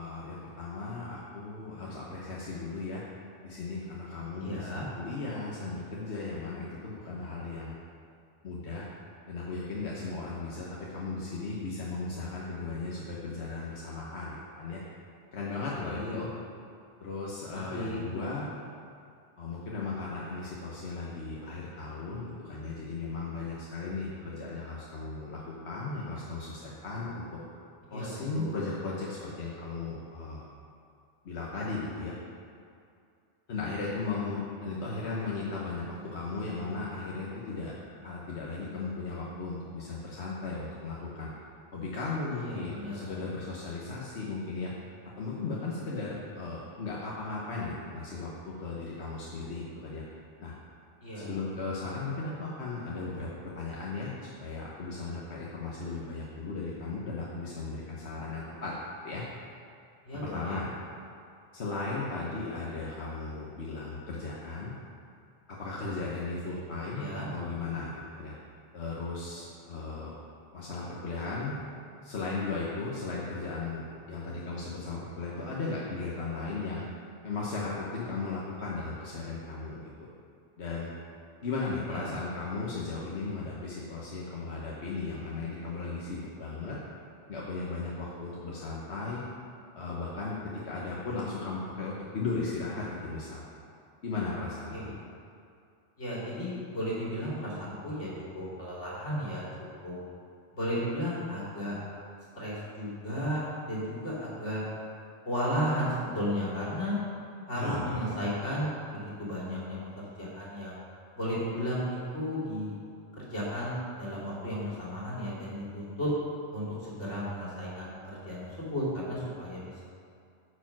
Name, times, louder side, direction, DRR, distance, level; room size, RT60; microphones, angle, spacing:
voice 1, 0.0-3.0 3.4-7.8 8.4-8.9 9.3-14.8 15.3-16.3 17.0-18.5 19.4-27.3 27.9-30.4 31.2-32.1 33.5-41.3 41.7-44.7 45.2-50.0 50.4-50.5 51.1-58.7 59.0-59.2 60.1-60.7 61.5-64.7 65.5-68.3 68.7-70.1 70.5-71.6 72.0-76.8 77.2-80.1 80.6-80.9 81.4-86.8 87.3-89.2 89.7-93.4 94.0-95.0 107.5-108.1, left 3 dB, 70° left, -5 dB, 1.4 m, -36 dB
voice 2, 4.4-4.8 15.7-16.1 17.4-18.0 27.9-28.6 42.3-43.1 51.0-51.3 60.0-60.6 67.0-67.3 81.9-82.1 94.7-95.0 96.0-98.1 98.3-99.4 99.8-100.0 100.5-101.8 102.4-104.6 105.2-107.0 107.5-110.8 111.1-112.7 113.1-116.1 116.5-119.8, equal, 85° left, -7 dB, 3.2 m, -34 dB
9.2 x 6.8 x 6.0 m, 2.5 s
omnidirectional pair, 1.2 m